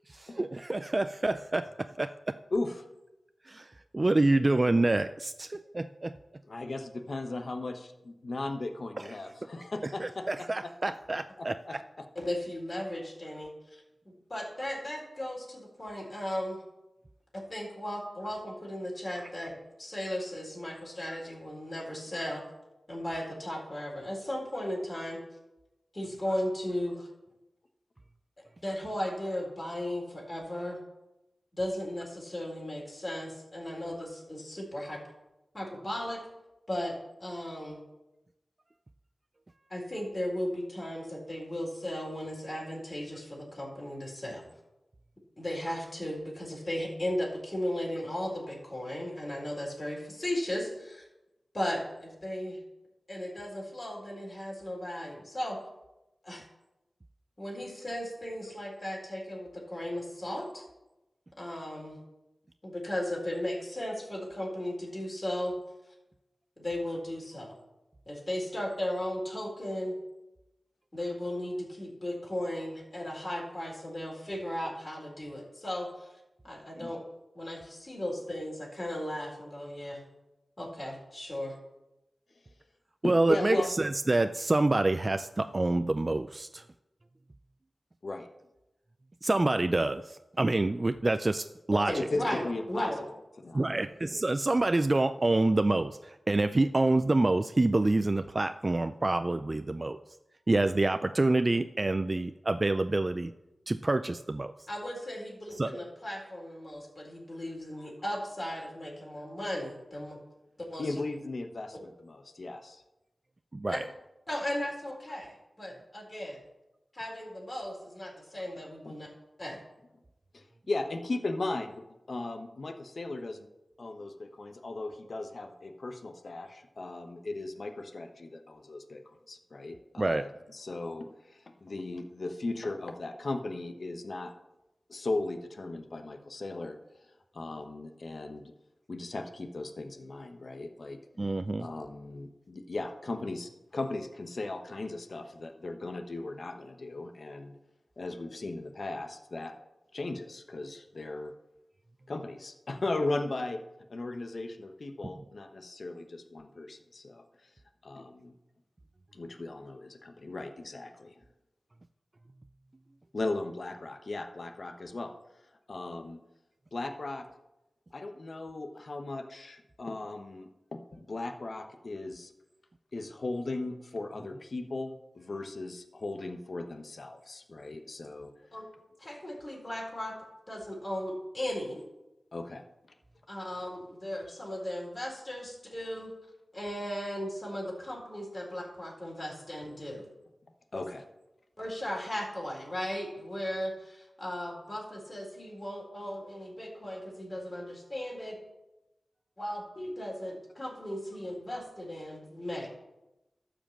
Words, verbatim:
Oof. What are you doing next? I guess it depends on how much non-Bitcoin you have. If you leveraged any. But that, that goes to the point. Um, I think Wel- Welcome put in the chat that Saylor says MicroStrategy will never sell and buy at the top forever. At some point in time, he's going to, that whole idea of buying forever doesn't necessarily make sense. And I know this is super hyper, hyperbolic, but um, I think there will be times that they will sell when it's advantageous for the company to sell. They have to, because if they end up accumulating all the Bitcoin, and I know that's very facetious, but if they, and it doesn't flow, then it has no value. So uh, when he says things like that, take it with a grain of salt. Um, because if it makes sense for the company to do so, they will do so. If they start their own token, they will need to keep Bitcoin at a high price, so they'll figure out how to do it. So I, I don't, when I see those things, I kind of laugh and go, yeah, okay, sure. Well, it yeah, makes well, sense that somebody has to own the most. Right. Somebody does. I mean, that's just logic. Right, right. Right. So somebody's going to own the most. And if he owns the most, he believes in the platform probably the most. He has the opportunity and the availability to purchase the most. I wouldn't say he believes so, in the platform the most, but he believes in the upside of making more money. The, the most he believes in the investment the most, yes. Right. No, and that's okay. But again, having the most is not the same that we will not say. Yeah, and keep in mind, um, Michael Saylor doesn't own those Bitcoins, although he does have a personal stash. Um, it is MicroStrategy that owns those Bitcoins, right? Right. Um, so the the future of that company is not solely determined by Michael Saylor, um, and we just have to keep those things in mind, right? Like, mm-hmm. um, yeah, companies companies can say all kinds of stuff that they're going to do or not going to do, and as we've seen in the past, that changes because they're companies run by an organization of people, not necessarily just one person. So, um, which we all know is a company, right? Exactly. Let alone BlackRock. Yeah, BlackRock as well. Um, BlackRock. I don't know how much um, BlackRock is is holding for other people versus holding for themselves, right? So um, technically, BlackRock doesn't own any. Okay. Um, there, some of their investors do, and some of the companies that BlackRock invest in do. Okay. Berkshire Hathaway, right, where uh, Buffett says he won't own any Bitcoin because he doesn't understand it. While he doesn't, companies he invested in may.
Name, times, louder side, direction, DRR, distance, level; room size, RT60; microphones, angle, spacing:
voice 1, 0.1-2.3 3.4-6.1 9.0-9.1 9.8-11.8 83.0-86.6 89.2-92.1 93.5-100.0 100.5-103.3 103.7-104.5 105.6-105.8 113.5-113.8 130.0-130.3 141.2-141.7 155.2-155.3, right 2 dB, 40° right, 10 dB, 0.4 m, -27 dB
voice 2, 6.5-10.2 10.6-10.7 11.4-11.8 76.8-76.9 83.0-83.7 88.0-88.3 92.0-92.9 93.4-93.6 94.1-94.2 110.8-112.8 113.8-113.9 118.8-118.9 120.3-121.8 122.1-123.5 123.8-134.3 134.9-138.4 138.9-141.0 141.6-147.6 148.0-149.5 149.9-151.3 152.1-153.6 153.9-157.3 157.8-158.3 159.1-161.1 163.1-165.1 165.7-166.2 166.7-167.3 167.9-172.3 172.9-178.3 182.3-182.6 190.7-191.0, left 2 dB, 65° left, 6 dB, 1.0 m, -37 dB
voice 3, 12.2-16.6 17.3-22.4 22.9-25.2 25.9-27.1 28.6-30.8 31.5-35.0 35.5-36.2 36.7-37.8 39.7-44.4 45.4-51.0 51.5-52.6 53.1-55.6 56.2-56.4 57.4-60.6 61.4-62.0 62.6-65.5 66.6-67.6 68.1-69.9 70.9-76.1 76.4-77.0 77.3-80.0 80.6-81.6 91.8-93.0 104.7-110.2 110.7-110.9 113.7-113.8 114.3-116.4 116.9-119.1 119.4-119.6 178.5-178.6 179.0-180.1 180.5-181.8 183.3-186.1 186.5-190.1 190.7-190.8 191.6-198.4 199.4-202.7, left 1 dB, 35° left, -4 dB, 3.9 m, -36 dB
12.5 x 5.1 x 7.4 m, 0.95 s
wide cardioid pair, 55°, 0 cm